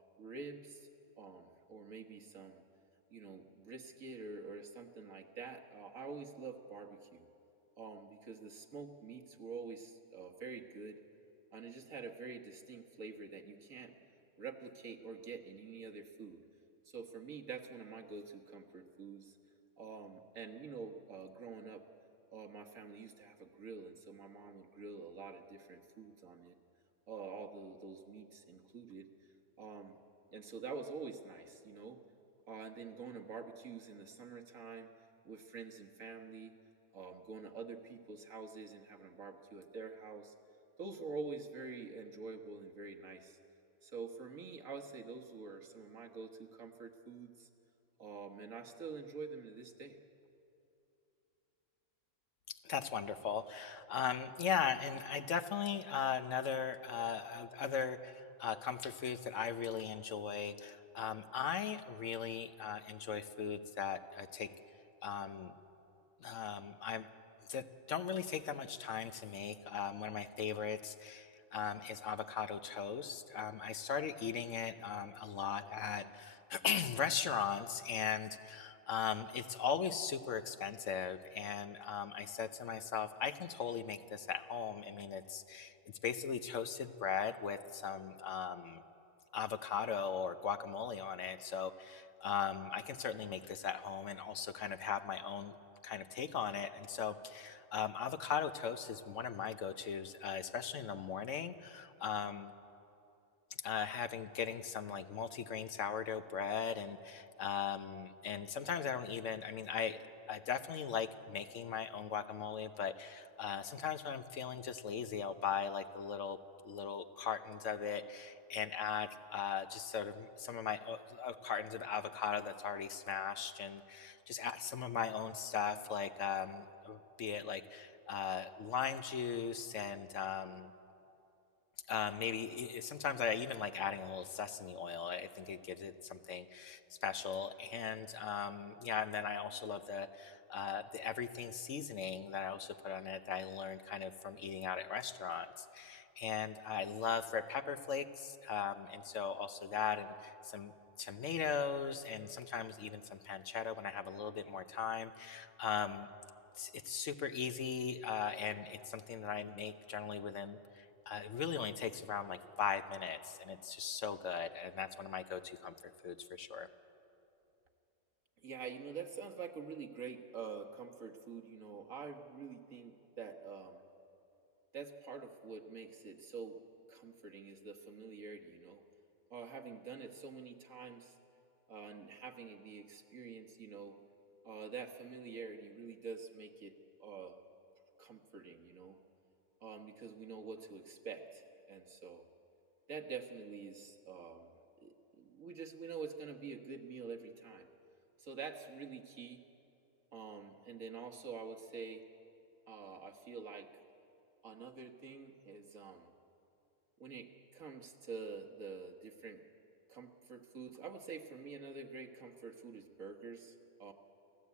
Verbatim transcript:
ribs, um, or maybe some, you know, brisket or, or something like that. Uh, I always love barbecue, um, because the smoked meats were always uh, very good, and it just had a very distinct flavor that you can't replicate or get in any other food. So for me, that's one of my go-to comfort foods. Um, and you know, uh, growing up, uh, my family used to have a grill, and so my mom would grill a lot of different foods on it, uh, all the, those meats included. Um, and so that was always nice, you know. Uh, and then going to barbecues in the summertime with friends and family, um, going to other people's houses and having a barbecue at their house. Those were always very enjoyable and very nice. So for me, I would say those were some of my go-to comfort foods, um, and I still enjoy them to this day. That's wonderful. Um, yeah, and I definitely uh, another uh, other uh, comfort foods that I really enjoy. Um, I really uh, enjoy foods that uh, take um, um, I that don't really take that much time to make. Um, one of my favorites um, is avocado toast. Um, I started eating it um, a lot at restaurants, and um, it's always super expensive. And um, I said to myself, I can totally make this at home. I mean, it's it's basically toasted bread with some um, avocado or guacamole on it. So um, I can certainly make this at home and also kind of have my own kind of take on it. And so um, avocado toast is one of my go-tos, uh, especially in the morning. Um, uh, having getting some like multi-grain sourdough bread, and um, and sometimes I don't even. I mean, I I definitely like making my own guacamole, but uh, sometimes when I'm feeling just lazy, I'll buy like the little little cartons of it and add uh, just sort of some of my o- uh, cartons of avocado that's already smashed, and just add some of my own stuff, like um, be it like uh, lime juice and. Um, Um, maybe sometimes I even like adding a little sesame oil. I think it gives it something special. And um, yeah, and then I also love the uh, the everything seasoning that I also put on it that I learned kind of from eating out at restaurants. And I love red pepper flakes, um, and so also that, and some tomatoes, and sometimes even some pancetta when I have a little bit more time. Um, it's, it's super easy, uh, and it's something that I make generally within uh, it really only takes around like five minutes, and it's just so good. And that's one of my go-to comfort foods for sure. Yeah, you know, that sounds like a really great uh, comfort food. You know, I really think that um, that's part of what makes it so comforting is the familiarity, you know. Uh, having done it so many times uh, and having the experience, you know, uh, that familiarity really does make it uh, comforting, you know, um, because we know what to expect. And so that definitely is, um, we just, we know it's going to be a good meal every time. So that's really key. Um, and then also, I would say, uh, I feel like another thing is um, when it comes to the different comfort foods, I would say for me, another great comfort food is burgers. Uh,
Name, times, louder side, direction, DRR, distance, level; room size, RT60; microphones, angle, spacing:
voice 1, 0.2-0.9 1.2-2.6 3.1-7.3 7.8-11.0 11.5-13.9 14.4-16.4 16.9-19.4 19.8-21.8 22.3-26.6 27.1-29.1 29.6-30.0 30.3-32.0 32.5-34.9 35.3-36.5 36.9-40.3 40.8-43.4 43.8-47.5 48.0-50.0 168.4-173.8 174.7-176.6 176.9-178.8 179.3-181.2 181.7-184.0 184.4-186.7 187.0-187.4 188.0-189.0 189.6-192.3 192.9-197.7 198.2-199.4 200.1-202.0 202.7-203.7 204.4-206.1 207.0-207.3 207.5-209.4 209.9-213.9, right 5 dB, 80° right, 2 dB, 1.8 m, -47 dB
voice 2, 52.6-64.5 65.0-65.5 66.2-67.1 67.5-88.8 89.3-95.6 95.8-102.5 103.6-110.0 110.3-116.4 116.6-130.7 131.9-150.7 151.0-156.1 156.6-165.7 166.0-166.7, left 7 dB, 70° left, 10 dB, 1.2 m, -39 dB
29.5 x 15.0 x 8.4 m, 2.8 s
omnidirectional pair, 1.4 m